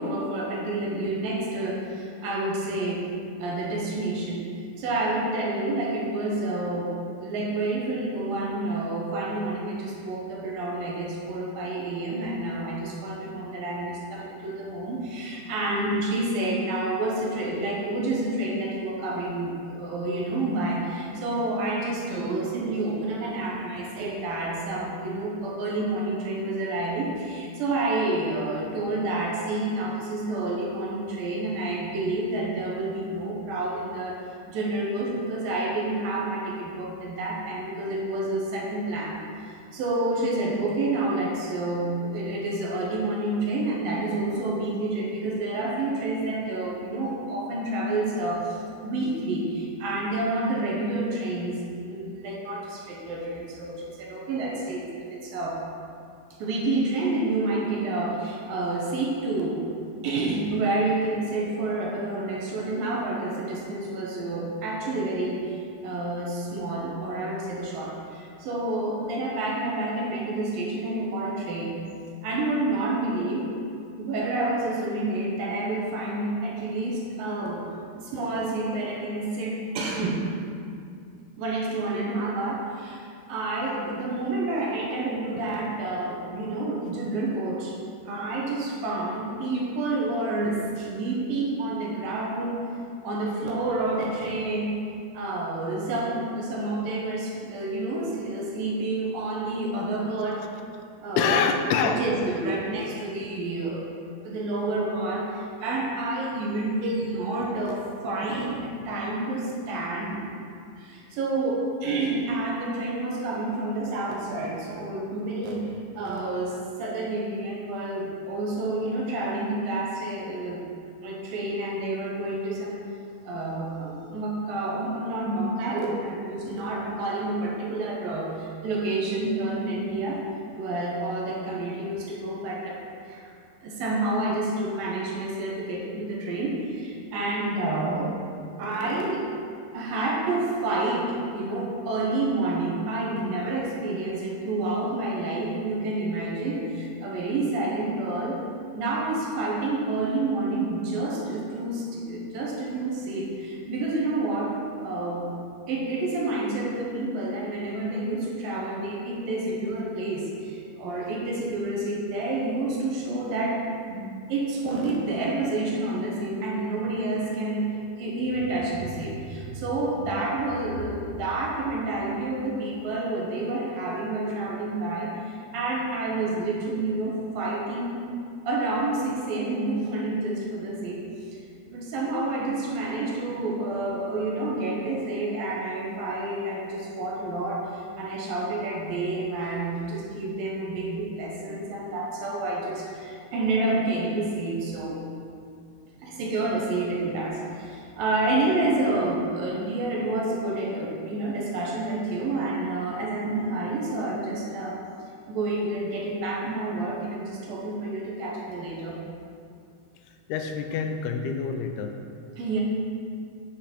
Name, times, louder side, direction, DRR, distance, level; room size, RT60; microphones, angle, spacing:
voice 1, 0.0-3.1 3.4-4.5 4.8-34.2 34.5-39.2 39.7-55.6 56.4-59.6 60.0-71.8 72.2-73.5 74.0-77.6 78.0-80.3 81.4-87.7 88.1-92.7 93.0-94.8 95.1-100.5 101.0-101.4 101.8-103.9 104.2-110.2 110.8-120.6 121.0-122.8 123.2-130.2 130.6-132.8 133.1-133.3 133.6-138.2 138.6-139.3 139.7-148.4 148.7-155.3 155.7-178.0 178.5-181.0 181.3-181.4 181.7-195.0 196.0-204.8 205.3-209.0 212.4-212.6, right 2 dB, 70° right, -2 dB, 2.6 m, -29 dB
voice 2, 101.2-102.1 210.3-211.9, left 6 dB, 85° left, 5 dB, 2.5 m, -25 dB
8.6 x 6.5 x 4.3 m, 2.4 s
omnidirectional pair, 4.5 m